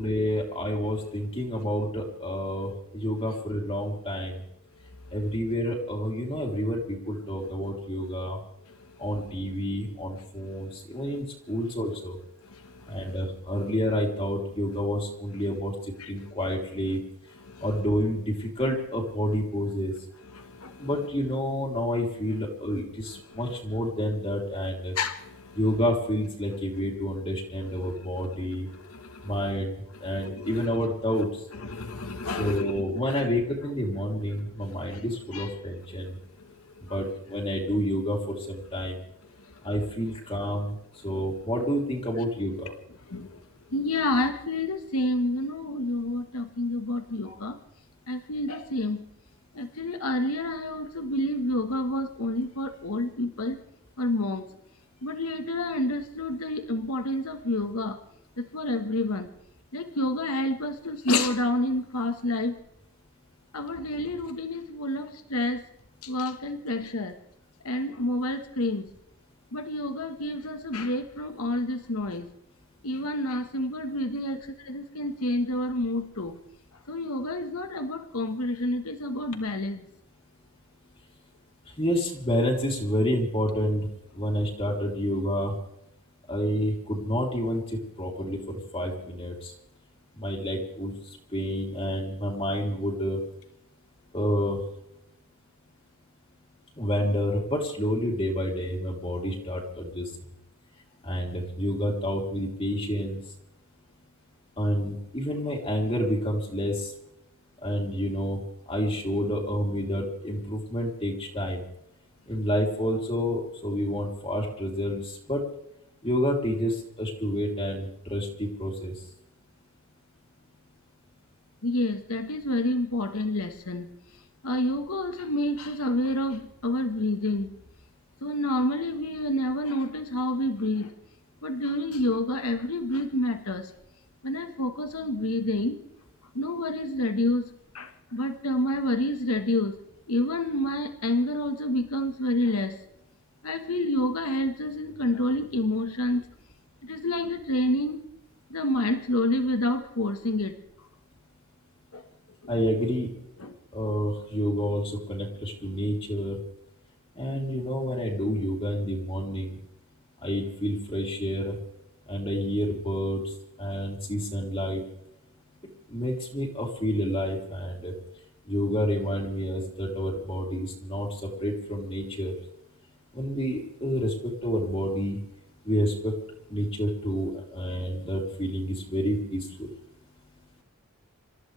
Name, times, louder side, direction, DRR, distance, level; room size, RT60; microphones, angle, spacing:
voice 1, 0.0-4.4 5.1-8.4 9.0-12.2 12.9-17.0 17.6-19.9 20.8-24.9 25.6-28.7 29.2-31.3 32.4-36.2 36.9-39.0 39.6-40.7 41.0-42.7 81.8-83.9 84.1-85.5 86.3-89.5 90.2-90.9 91.3-93.2 94.1-94.6 96.8-100.1 101.0-103.2 104.6-106.9 107.6-108.4 108.7-111.6 112.3-115.4 116.0-118.9 152.5-153.1 153.7-156.4 157.2-159.6 160.2-161.5 162.1-163.3 163.6-164.8 165.9-167.9 168.5-171.1 171.4-172.3 173.1-175.2 175.6-176.1 176.5-179.7, equal, 25° left, -2 dB, 3.3 m, -29 dB
voice 2, 12.4-13.1 16.0-16.1 17.4-17.6 20.3-20.9 23.3-23.4 25.0-25.6 28.7-29.4 30.0-30.6 31.6-32.7 33.1-33.3 34.9-35.0 35.3-35.5 36.8-37.0 43.1-43.4 43.7-47.6 48.1-49.0 49.5-53.6 54.0-54.5 55.0-58.0 58.4-59.3 59.7-62.6 63.5-65.6 66.0-67.1 67.6-68.9 69.5-72.3 72.8-76.4 76.9-79.8 121.6-123.9 124.4-127.6 128.2-130.9 131.4-133.7 134.2-135.8 136.3-137.5 137.7-139.8 140.1-142.8 143.4-146.2 146.8-148.0 148.5-150.5 151.9-152.0 152.4-152.5 153.4-153.5, left 1 dB, 90° left, 7 dB, 1.5 m, -29 dB
27.0 x 15.0 x 3.4 m, 0.81 s
head